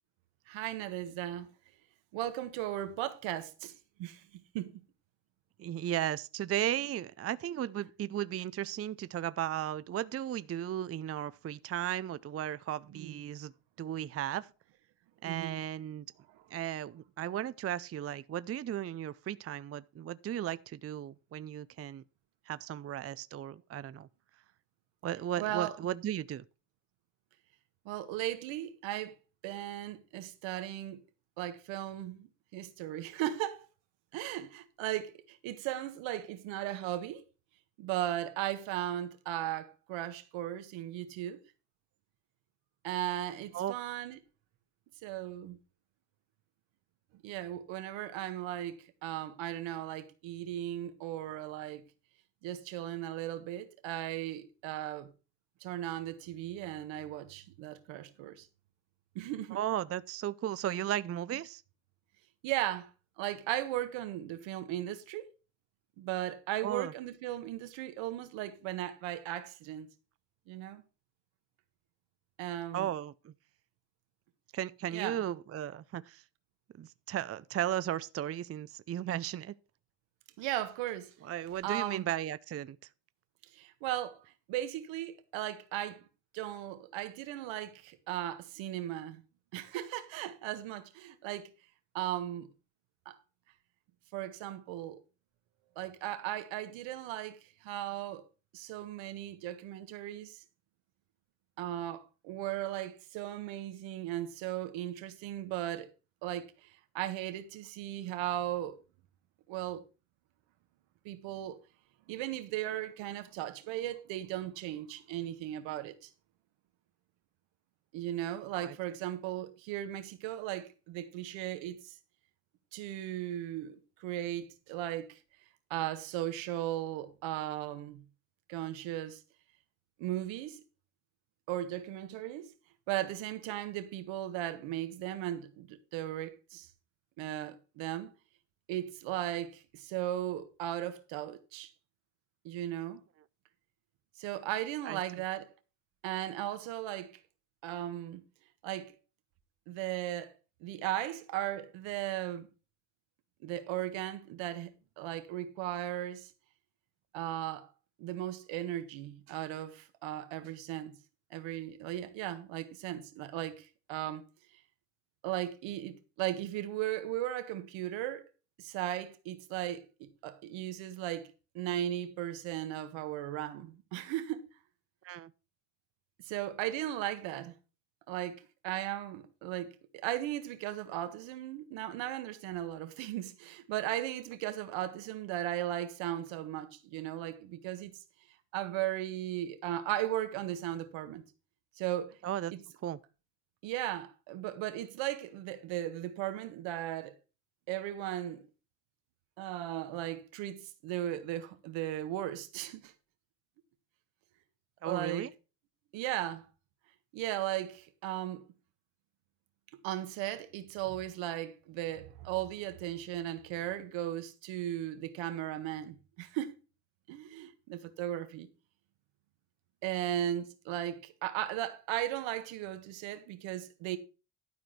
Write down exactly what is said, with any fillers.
Hi, Nadezda. Welcome to our podcast. Yes, today I think it would be- it would be interesting to talk about what do we do in our free time, what what hobbies do we have, Mhm. and uh, w- I wanted to ask you like, what do you do in your free time? What what do you like to do when you can have some rest, or I don't know, what what what Well, what do you do? well, lately I've been studying like film history. Like it sounds like it's not a hobby, but I found a crash course in YouTube. Uh, it's Oh, fun. So yeah, whenever I'm like um I don't know, like eating or like just chilling a little bit, I uh turn on the TV and I watch that crash course. oh, that's so cool. So you like movies? Yeah, like I work on the film industry, but I Oh, work on the film industry almost like by, na- by accident, you know. um oh, can can yeah. you uh, tell tell us our story since you mentioned it? Yeah, of course. Why, what do you mean um by accident? Well, basically, like I don't, I didn't like uh, cinema as much. Like, um, uh, for example, like I, I, I didn't like how so many documentaries uh, were like so amazing and so interesting, but like I hated to see how well people, even if they are kind of touched by it, they don't change anything about it. You know, like for Right. example, here in Mexico, like the cliche, it's to create like uh, social um, conscious movies or documentaries, but at the same time the people that makes them and d- directs uh, them, it's like so out of touch, you know. So I didn't I like see. that. And also like um like the the eyes are the the organ that like requires uh the most energy out of uh every sense, every like, yeah, yeah, like sense, li- like um like it, like if it were we were a computer site, it's like uh, it uses like ninety percent of our RAM. Mm. So I didn't like that. Like I am like I think it's because of autism. Now now I understand a lot of things, but I think it's because of autism that I like sound so much. You know, like because it's a very uh, I work on the sound department, so Oh, that's so it's cool. yeah, but but it's like the the, the department that everyone uh like treats the the the worst. Oh, really? Like yeah, yeah, like um on set it's always like the all the attention and care goes to the cameraman, the photography. And like I, I, that, I don't like to go to set because they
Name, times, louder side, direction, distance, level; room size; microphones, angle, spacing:
voice 1, 0.5-1.5 2.1-3.7 4.0-4.8 12.9-13.2 15.2-15.6 25.4-25.9 27.8-29.2 29.4-31.0 31.4-33.7 34.1-37.2 37.8-41.4 42.8-44.2 45.0-45.6 47.2-51.8 52.4-55.1 55.6-58.5 59.1-59.6 62.4-62.9 63.2-65.3 66.0-69.9 70.5-70.8 72.4-72.9 74.9-75.2 80.4-81.1 81.6-82.0 83.5-84.2 84.5-86.0 86.3-89.2 89.5-91.5 91.9-92.5 93.0-93.2 94.1-95.0 95.7-98.2 98.5-100.4 101.6-105.9 106.2-108.8 109.5-109.8 111.0-111.6 112.1-116.1 117.9-121.9 122.7-125.2 125.7-128.0 128.5-129.2 130.0-130.6 131.5-132.5 132.9-136.7 137.2-138.1 138.7-141.7 142.4-143.0 144.2-145.5 146.0-147.2 147.6-148.2 148.6-148.9 149.7-150.3 150.6-152.5 153.4-154.7 155.0-156.3 157.1-157.7 158.0-160.9 161.3-164.2 165.2-168.2 168.6-174.5 176.2-177.5 178.1-188.0 188.5-191.2 191.7-192.2 192.5-192.6 193.6-197.1 197.7-198.4 199.4-202.9 204.8-205.3 205.9-206.4 207.1-208.4 209.8-216.5 217.1-218.5 219.8-224.0, right 13 dB, 80° right, 1.7 m, -37 dB
voice 2, 5.6-13.5 13.8-14.5 15.2-16.1 16.5-22.0 22.5-24.1 25.0-26.4 43.5-43.8 59.5-61.6 66.6-66.9 72.7-73.3 74.5-76.2 76.8-79.5 81.2-82.8 118.5-118.8 144.8-145.0 175.0-175.3 192.2-192.5 192.8-193.0 204.8-205.3, right 11 dB, 35° right, 0.5 m, -35 dB
12.0 x 5.0 x 5.9 m
supercardioid pair, 85°, 45 cm